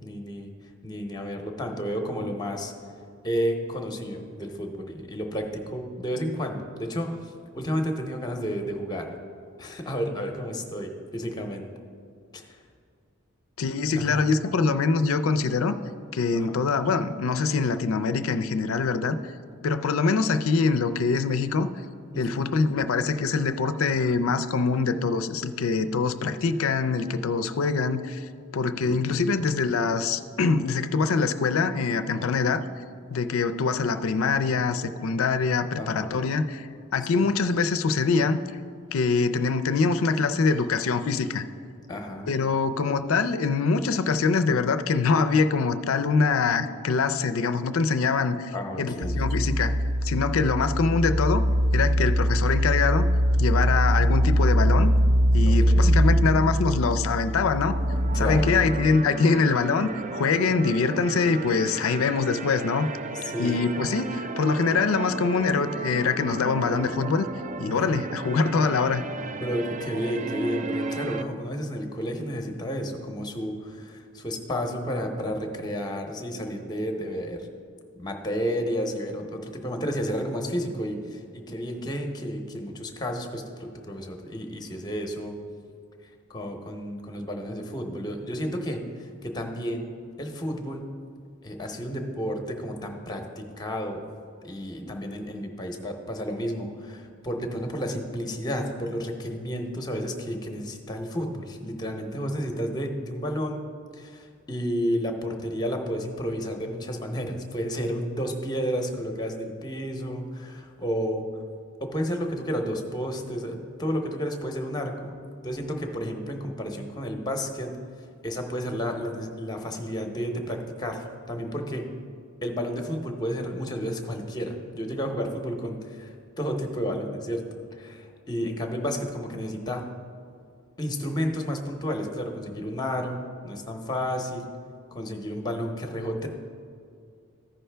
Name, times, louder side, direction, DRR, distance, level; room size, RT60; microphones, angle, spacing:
voice 1, 0.0-0.5 0.8-2.7 3.2-9.1 9.6-11.7 12.3-12.6 14.0-14.2 16.3-16.6 22.1-22.4 28.8-29.1 32.2-32.3 35.8-36.1 37.1-37.3 41.9-42.3 48.5-49.2 55.5-55.9 58.1-58.5 60.9-61.0 63.1-63.6 67.7-68.0 69.4-77.5 77.9-85.3 86.0-89.9 90.2-90.9 91.4-94.0 94.4-103.7 103.9-111.3 111.8-117.7 118.2-121.8 122.4-129.9 130.8-134.5 134.9-136.3, equal, 20° left, 4 dB, 0.7 m, -31 dB
voice 2, 13.6-15.8 16.1-19.3 19.6-21.7 22.2-28.3 28.5-32.6 33.1-38.4 38.9-41.4 42.3-49.7 50.0-51.4 51.7-53.1 53.4-54.9 55.3-57.7 58.1-62.9 63.4-67.3 67.6-69.0, left 4 dB, 70° left, 11 dB, 0.4 m, -24 dB
sound 1, 49.0-58.9, equal, 55° right, 0.7 m, -22 dB
sound 2, 57.5-71.2, right 3 dB, 35° right, 0.3 m, -35 dB
14.0 x 5.5 x 3.3 m, 2.3 s
head